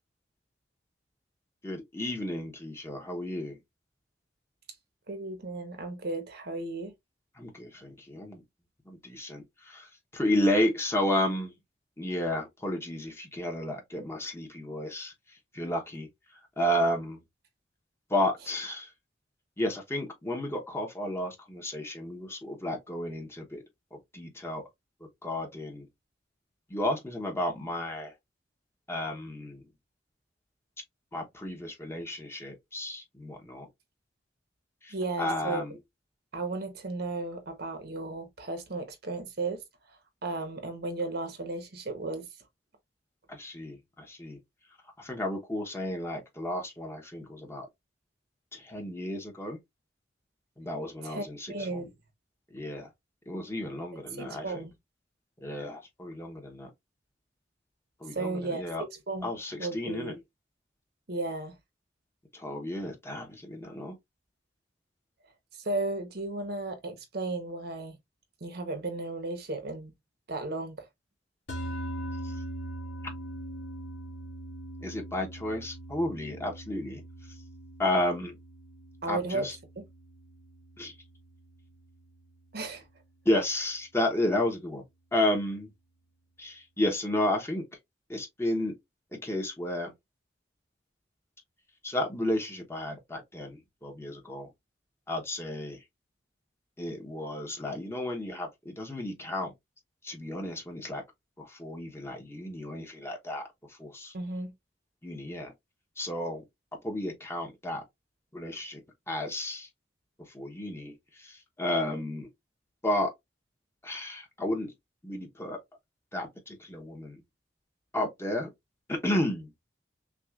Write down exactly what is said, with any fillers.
Good evening, Keisha. How are you? Good evening. I'm good. How are you? I'm good, thank you. I'm I'm decent. Pretty late, so um yeah, apologies if you kind of like get my sleepy voice, if you're lucky. Um, but yes, I think when we got cut off our last conversation, we were sort of like going into a bit of detail regarding you asked me something about my um my previous relationships and whatnot. Yeah, so Um, I wanted to know about your personal experiences, um, and when your last relationship was. I see, I see. I think I recall saying like the last one I think was about ten years ago, and that was when I was ten in sixth years. form. Yeah, it was even longer In than that, sixth I think. form. Yeah, it's probably longer than that. Probably So longer than yeah, yeah. sixth I form was will sixteen, innit? be, yeah. twelve years. Damn, has it been that long? So do you wanna explain why you haven't been in a relationship in that long? Is it by choice? Probably, absolutely. Um, I I've would hope just so. yes, that yeah, that was a good one. Um, yes, so no, I think it's been a case where so that relationship I had back then, twelve years ago, I'd say it was like, you know, when you have, it doesn't really count, to be honest, when it's like before even like uni or anything like that, before s- Mm-hmm. uni, yeah. So I probably account that relationship as before uni. Um, but I wouldn't really put that particular woman up there.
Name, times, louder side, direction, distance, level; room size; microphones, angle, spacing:
voice 1, 1.6-3.6 7.4-8.4 8.9-11.5 12.0-15.1 15.5-16.1 16.6-17.2 18.1-18.9 19.6-23.6 23.9-24.6 25.2-25.9 26.7-28.1 28.9-29.6 31.1-33.7 34.8-35.8 43.3-44.4 45.0-47.7 48.5-49.6 50.6-51.8 52.5-52.9 53.3-54.7 55.4-56.7 58.0-58.8 59.2-60.1 62.3-63.9 72.2-72.3 74.8-77.0 77.8-78.4 79.1-79.6 80.8-80.9 83.2-84.8 85.1-85.7 86.4-87.6 88.1-88.7 89.2-89.9 91.8-94.5 95.1-95.8 96.8-99.5 100.0-101.0 101.4-103.4 103.7-104.1 105.0-105.5 106.0-106.4 106.8-107.8 108.3-108.8 109.1-109.7 110.3-112.3 112.8-113.1 113.8-114.7 115.0-115.6 116.1-117.2 117.9-118.5 118.9-119.5, left 1 dB, 15° left, 0.9 m, -32 dB
voice 2, 5.1-6.9 34.9-35.6 36.3-39.6 40.2-42.3 51.0-51.9 53.9-54.7 58.1-58.6 58.9-59.3 59.6-60.2 61.1-61.6 65.6-68.0 68.4-69.9 70.3-70.9 79.0-79.5 79.8-79.9 82.5-82.8 104.1-104.5, right 2 dB, 60° right, 0.9 m, -34 dB
sound 1, 71.5-81.9, right 1 dB, 85° left, 2.0 m, -41 dB
6.0 x 2.4 x 2.4 m
head